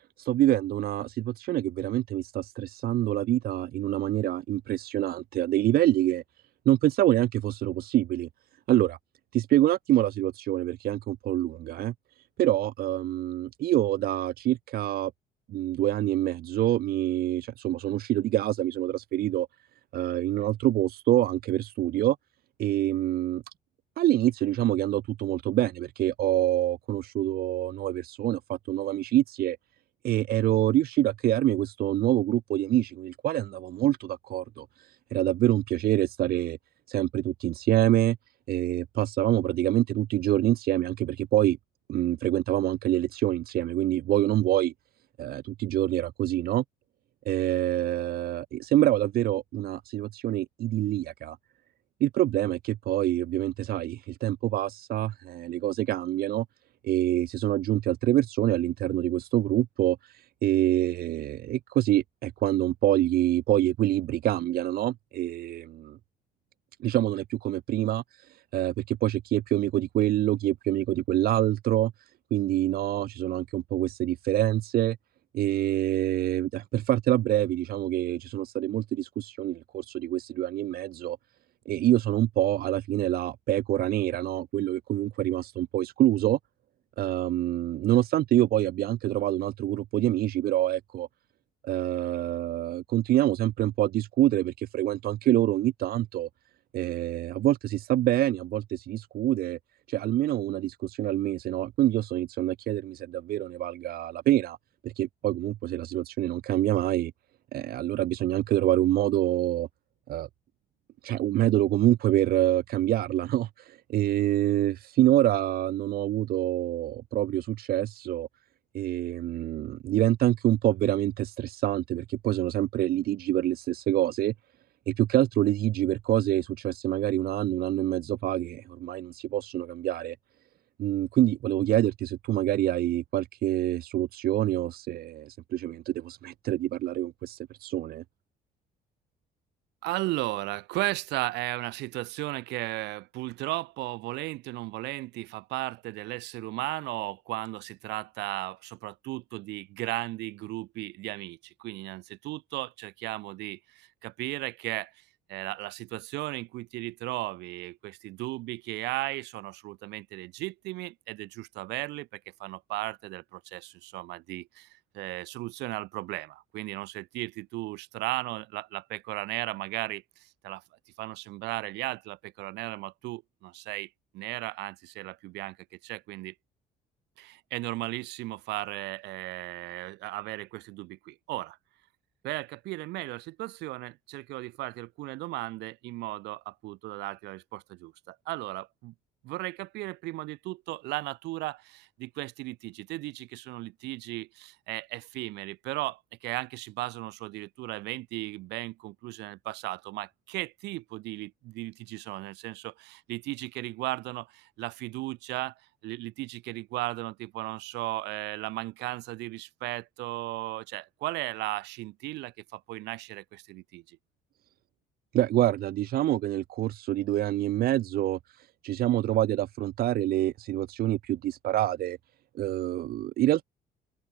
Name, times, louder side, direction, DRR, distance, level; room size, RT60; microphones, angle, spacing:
voice 1, 0.2-6.2 6.7-8.3 8.7-9.0 9.3-11.9 12.4-15.1 15.5-19.5 19.9-22.2 22.6-23.4 24.0-29.6 30.0-36.6 36.9-38.2 38.5-41.6 41.9-44.7 45.2-46.6 47.3-51.4 52.0-56.4 56.8-66.0 66.8-71.9 72.3-75.0 75.3-81.2 81.7-86.4 87.0-91.1 91.6-96.3 96.7-99.6 99.9-104.6 104.8-107.1 107.5-109.7 110.1-110.3 111.0-118.3 118.7-124.3 124.9-130.2 130.8-138.0 215.1-222.0 222.3-223.4, right 13 dB, 65° right, 1.0 m, -26 dB
voice 2, 139.8-155.0 155.3-170.6 171.0-175.6 175.8-176.3 177.2-181.6 182.2-188.9 189.2-205.5 205.8-214.0, right 19 dB, 90° right, 7.3 m, -36 dB
open air
cardioid pair, 110°, 17 cm